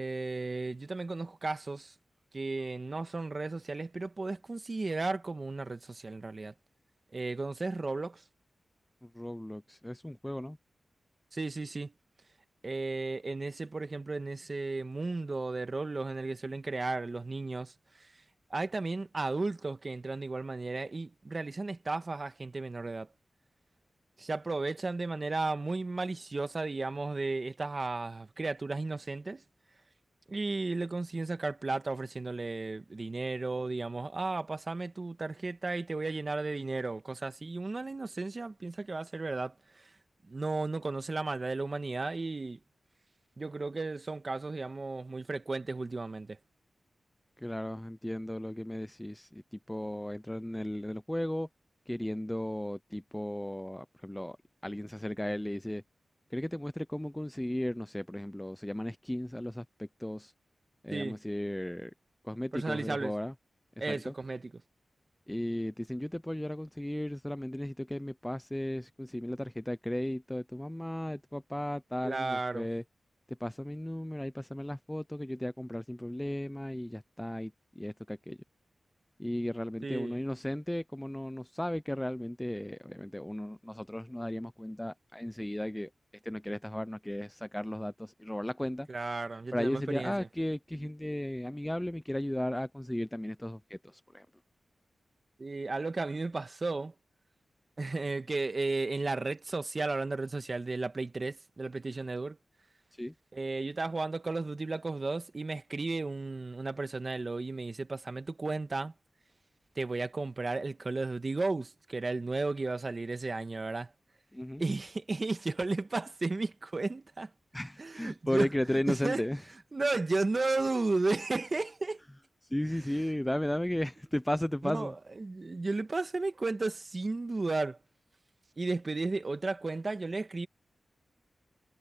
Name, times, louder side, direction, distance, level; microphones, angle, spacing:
voice 1, 0.0-1.9 2.3-6.5 7.1-8.2 11.3-11.9 12.6-17.7 18.0-18.1 18.5-23.1 24.2-29.4 30.3-39.5 40.3-42.6 43.4-46.4 60.9-61.2 62.5-63.1 63.8-64.5 72.0-72.7 79.8-80.2 88.9-90.3 95.4-96.9 97.8-102.4 103.3-108.9 109.7-113.9 114.6-117.3 117.8-118.5 118.9-119.2 119.7-122.0 124.6-127.8 128.6-130.5, right 3 dB, 40° right, 1.6 m, -34 dB
voice 2, 9.0-10.6 47.4-51.5 51.9-54.4 54.6-55.8 56.3-60.3 60.8-61.9 62.2-63.3 63.8-64.1 65.3-72.8 73.3-78.4 79.2-85.9 86.2-88.9 89.5-94.3 102.9-103.1 114.3-114.6 117.5-119.5 122.4-125.0, left 1 dB, 10° left, 0.5 m, -35 dB
wide cardioid pair, 75°, 0 cm